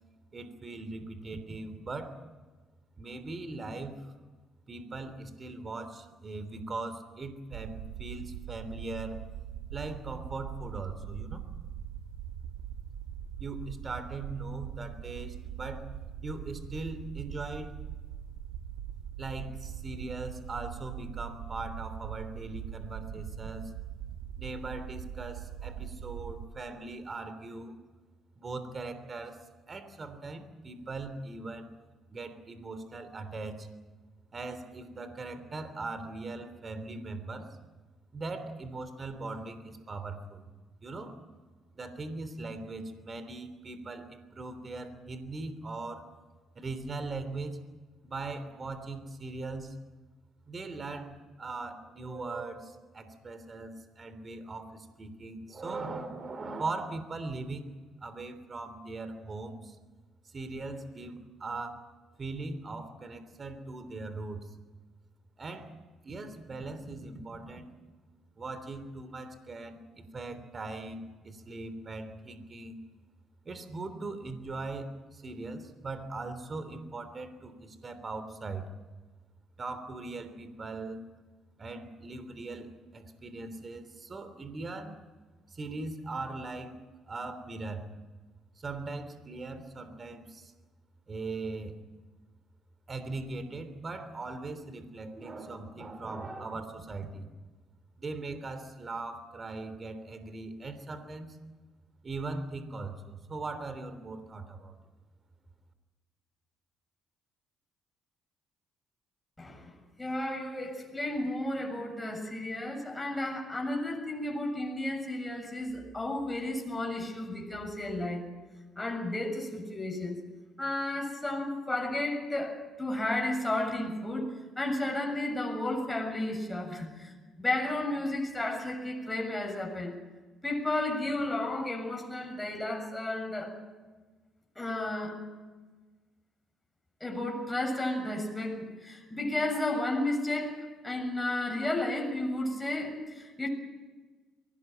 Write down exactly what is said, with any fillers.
It feels repetitive, but maybe live people still watch eh, because it fam- feels familiar, like comfort food also, you know. You started know the taste, but you still enjoy it. Like cereals also become part of our daily conversations. Neighbor discuss episode, family argue, both characters, and sometimes people even get emotional attached as if the character are real family members. That emotional bonding is powerful. You know, the thing is language. Many people improve their Hindi or regional language by watching serials. They learn uh, new words, expressions, and way of speaking. So, for people living away from their homes, serials give a feeling of connection to their roots. And yes, balance is important. Watching too much can affect time, sleep, and thinking. It's good to enjoy serials, but also important to step outside, talk to real people, and live real experiences. So, Indian series are like a mirror, sometimes clear, sometimes a aggregated, but always reflecting something from our society. They make us laugh, cry, get angry, and sometimes even think also. So, what are your more thought about it? Yeah, you explain more about the serials, and uh, another thing about Indian serials is how very small issue becomes a life and death situations. Uh, some forget to add salt in food, and suddenly the whole family is shocked. Background music starts like a crime has happened. People give long emotional dialogues and uh, about trust and respect because uh, one mistake in uh, real life you would say it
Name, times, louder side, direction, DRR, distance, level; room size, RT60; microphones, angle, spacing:
voice 1, 0.3-2.2 3.0-4.1 4.7-9.2 9.7-11.5 13.4-15.9 16.2-17.8 19.2-23.7 24.4-27.8 28.4-31.7 32.1-33.7 34.3-37.6 38.1-40.4 40.8-41.2 41.7-46.1 46.5-47.6 48.0-49.7 50.5-57.7 58.0-59.8 60.2-61.9 62.2-64.5 65.4-65.7 66.0-67.7 68.4-72.8 73.4-78.6 79.6-81.0 81.6-85.0 85.5-86.8 87.0-87.9 88.5-90.5 91.1-91.7 92.9-97.3 98.0-101.4 102.0-104.7, right 3 dB, 35° right, 11 dB, 3.2 m, -40 dB
sound 1, 7.5-26.5, right 9 dB, 90° right, 1.5 m, -41 dB
voice 2, 109.4-109.7 110.0-118.2 118.8-120.2 120.6-130.0 130.4-133.6 134.6-135.2 137.0-143.5, left 1 dB, 10° left, 1 dB, 7.0 m, -33 dB
23.5 x 18.5 x 9.3 m, 1.3 s
supercardioid pair, 70°, 0 cm